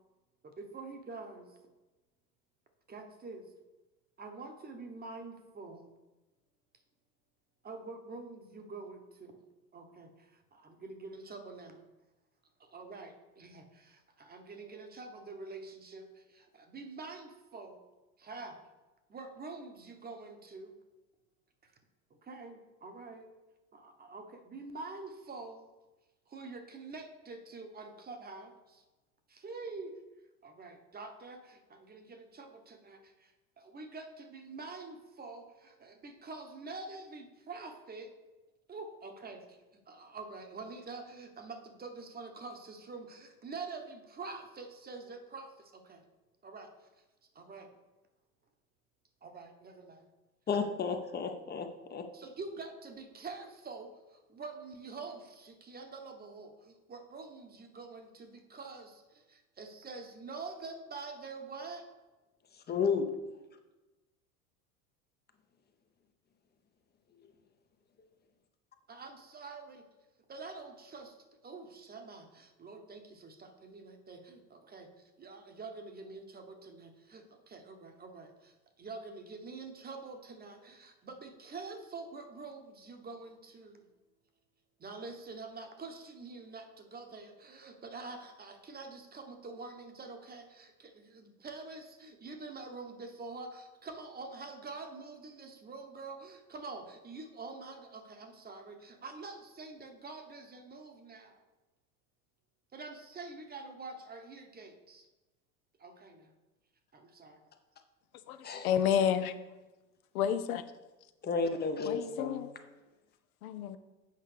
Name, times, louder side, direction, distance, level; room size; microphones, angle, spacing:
voice 1, 0.4-1.6 2.9-3.5 4.2-5.9 7.6-9.4 9.7-11.9 12.6-17.8 18.2-18.6 19.1-20.8 21.6-21.7 22.2-23.2 23.7-25.7 26.3-28.8 29.3-29.9 30.4-38.1 38.7-39.6 39.9-46.0 46.4-46.9 47.3-47.7 49.2-50.0 52.1-61.9 63.0-63.1 68.9-69.8 70.3-71.2 71.4-83.9 84.8-101.4 102.7-105.1 105.8-106.3 106.9-107.4 108.3-108.4, right 3 dB, 20° right, 1.0 m, -46 dB
voice 2, 50.5-52.1 62.5-63.1 108.4-108.7 111.2-112.4, left 5 dB, 20° left, 0.7 m, -32 dB
voice 3, 108.6-109.3 110.1-110.6 111.9-112.5 113.4-113.8, left 8 dB, 70° left, 0.6 m, -30 dB
8.2 x 5.4 x 3.3 m
hypercardioid pair, 80°, 45 cm